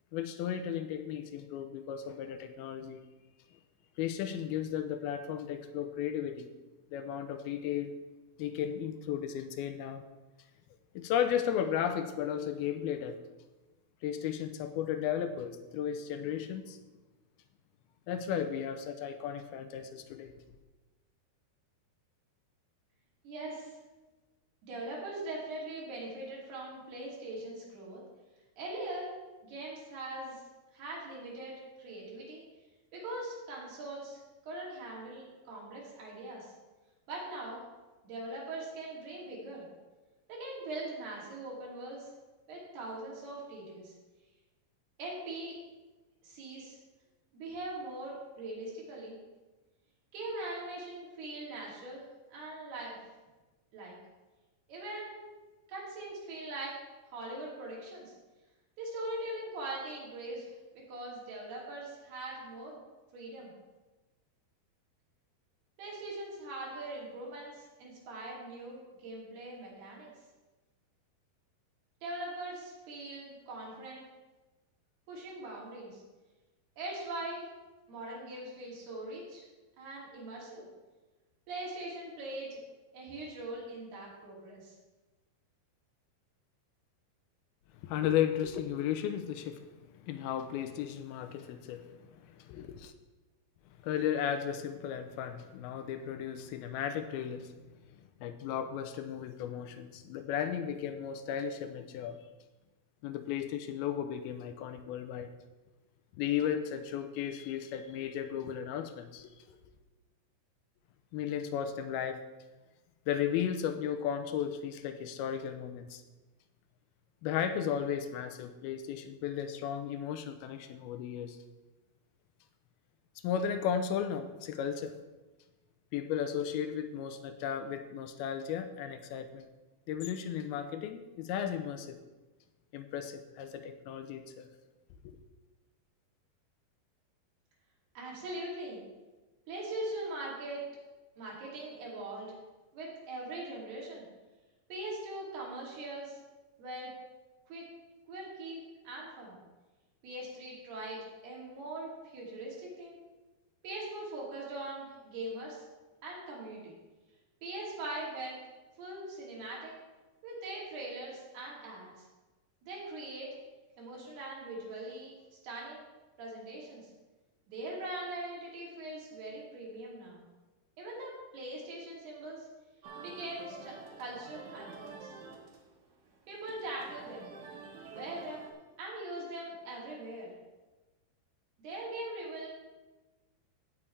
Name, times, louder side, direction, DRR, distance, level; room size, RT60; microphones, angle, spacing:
voice 1, 0.1-3.0 3.5-3.6 4.0-6.5 6.9-7.9 8.4-10.0 10.9-13.2 14.0-16.8 18.1-20.3 87.8-92.9 93.7-97.6 97.9-102.2 103.0-105.3 106.1-109.3 111.1-112.2 113.1-116.0 117.2-121.4 123.2-125.0 125.9-129.5 129.9-132.0 132.7-134.5 135.0-135.2, left 9 dB, 85° left, 9 dB, 2.5 m, -35 dB
voice 2, 23.2-23.7 24.6-28.0 28.6-29.1 29.4-30.4 30.7-32.4 32.9-36.5 37.1-37.6 38.0-39.7 40.3-42.1 42.5-43.9 45.0-45.6 46.2-46.8 47.3-49.2 50.1-53.0 53.7-53.9 54.7-55.2 55.7-56.8 57.1-58.1 58.8-62.8 63.1-63.5 65.8-70.1 72.0-74.0 75.1-76.0 76.8-77.5 77.9-79.4 79.8-80.7 81.5-82.6 82.9-84.7 137.9-138.8 139.5-140.7 141.2-142.4 142.7-144.0 144.7-146.2 146.6-146.9 147.5-147.7 148.1-149.4 150.0-153.0 153.6-155.6 156.0-156.7 157.4-158.4 158.8-159.7 160.2-162.1 162.6-163.3 163.8-165.1 165.4-165.8 166.2-166.9 167.5-170.2 170.8-172.5 173.0-175.1 176.3-177.3 177.9-178.5 178.8-180.3 181.6-182.5, right 2 dB, 85° right, -4 dB, 4.7 m, -41 dB
sound 1, 172.8-178.5, right 5 dB, 60° right, 2.6 m, -49 dB
16.5 x 7.1 x 3.3 m, 1.2 s
omnidirectional pair, 4.5 m